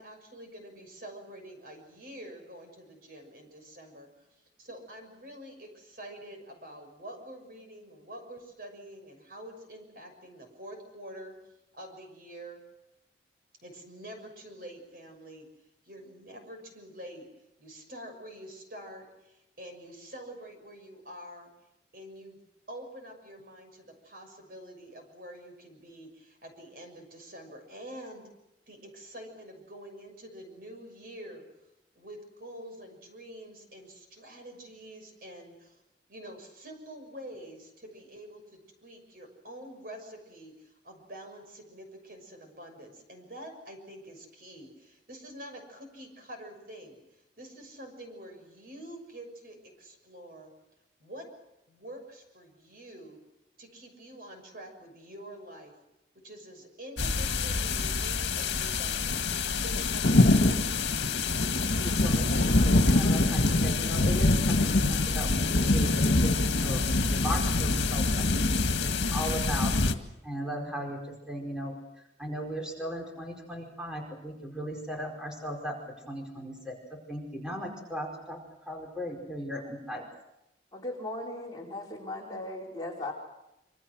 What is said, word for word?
actually going to be celebrating a year going to the gym in December. So I'm really excited about what we're reading, what we're studying, and how it's impacting the fourth quarter of the year. It's never too late, family. You're never too late. You start where you start, and you celebrate where you are, and you open up your mind to the possibility of where you can be at the end of December, and the excitement of going into the new year with goals and dreams and strategies and, you know, simple ways to be able to tweak your own recipe of balance, significance, and abundance. And that, I think, is key. This is not a cookie cutter thing. This is something where you get to explore what works for you to keep you on track with your life, which is as individual. All about, and I love how you're just saying, you know, I know we're still in twenty twenty-five, but we could really set up ourselves up for twenty twenty-six. So thank you. Now I'd like to go out to Doctor Carla Briggs, hear your insights. Well, good morning and happy Monday. Yes, I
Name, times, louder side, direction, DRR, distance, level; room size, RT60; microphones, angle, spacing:
voice 1, 0.0-4.1 4.6-11.3 11.7-12.6 13.6-15.5 15.9-17.3 17.6-21.5 21.9-22.4 22.7-28.3 28.7-31.4 31.9-35.8 36.1-47.0 47.4-50.5 51.0-51.3 51.7-53.2 53.6-55.7 56.2-59.3 59.6-61.0, right 1 dB, 50° right, 5 dB, 6.4 m, -46 dB
sound 1, 57.0-69.9, left 2 dB, 75° left, 1.8 m, -25 dB
voice 2, 61.8-66.8 67.1-68.6 68.8-69.7 70.2-71.7 72.2-75.7 76.1-80.0, equal, 5° right, 0 dB, 4.9 m, -37 dB
voice 3, 80.7-83.1, left 1 dB, 20° left, -2 dB, 4.5 m, -37 dB
26.5 x 25.5 x 6.3 m, 0.89 s
head